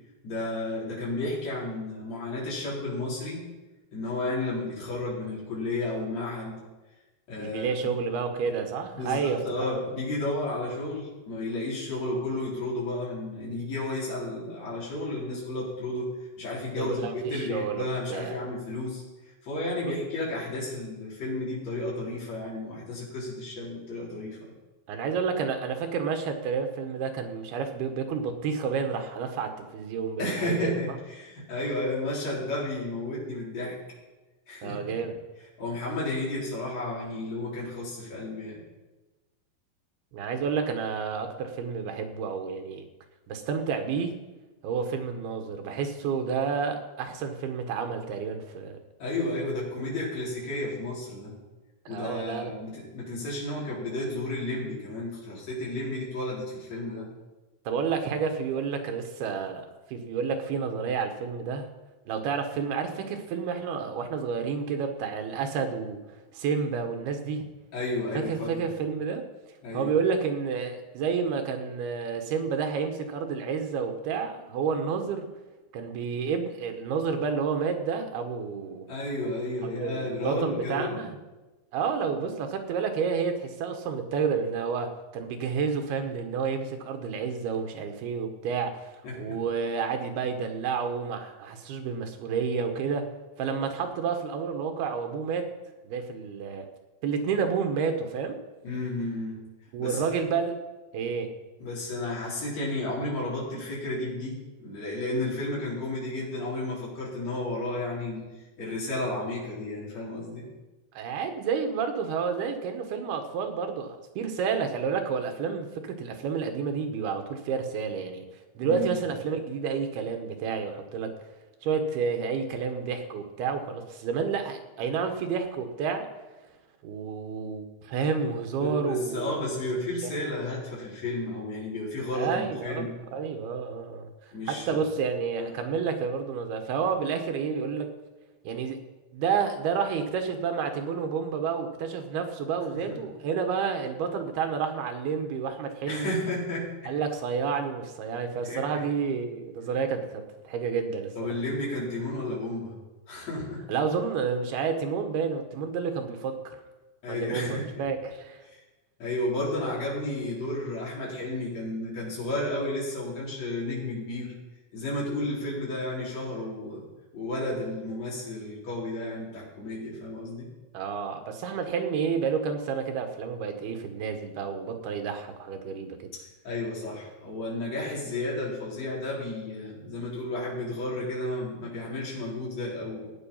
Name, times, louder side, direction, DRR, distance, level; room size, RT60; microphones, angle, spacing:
voice 1, 0.2-3.4 3.9-6.6 7.3-7.7 8.5-8.6 8.9-16.1 16.4-19.0 19.4-24.5 30.2-33.8 34.5-34.9 35.6-38.6 49.0-51.3 51.9-57.1 67.7-68.7 69.6-69.9 78.9-81.0 89.0-89.4 98.6-99.3 99.8-100.2 101.6-108.2 108.6-110.5 118.6-119.0 128.6-132.9 134.3-134.8 135.4-135.5 142.9-143.0 145.9-146.9 148.5-148.6 151.2-152.8 153.1-153.6 157.0-157.8 158.5-158.6 159.0-164.3 164.7-166.9 167.1-170.5 176.1-183.1, left 2 dB, 45° left, -6 dB, 5.5 m, -32 dB
voice 2, 7.4-9.8 16.8-18.4 19.8-19.9 24.9-30.8 34.6-35.2 40.1-42.9 43.3-44.2 44.6-48.8 51.9-52.5 57.7-61.7 62.1-66.0 66.3-67.4 68.3-69.2 69.7-75.3 75.7-78.9 79.6-81.2 81.7-88.7 89.2-93.1 93.4-95.5 95.9-96.7 97.0-98.4 99.7-100.6 100.9-101.3 110.9-118.2 118.6-121.1 121.6-126.1 126.8-129.4 130.0-130.1 132.1-134.1 134.5-137.9 138.4-138.8 139.1-146.1 146.9-151.1 153.7-156.6 157.1-158.4 170.7-176.1, right 6 dB, 85° right, 5 dB, 3.3 m, -30 dB
16.0 x 9.4 x 5.7 m, 1.1 s
omnidirectional pair, 4.4 m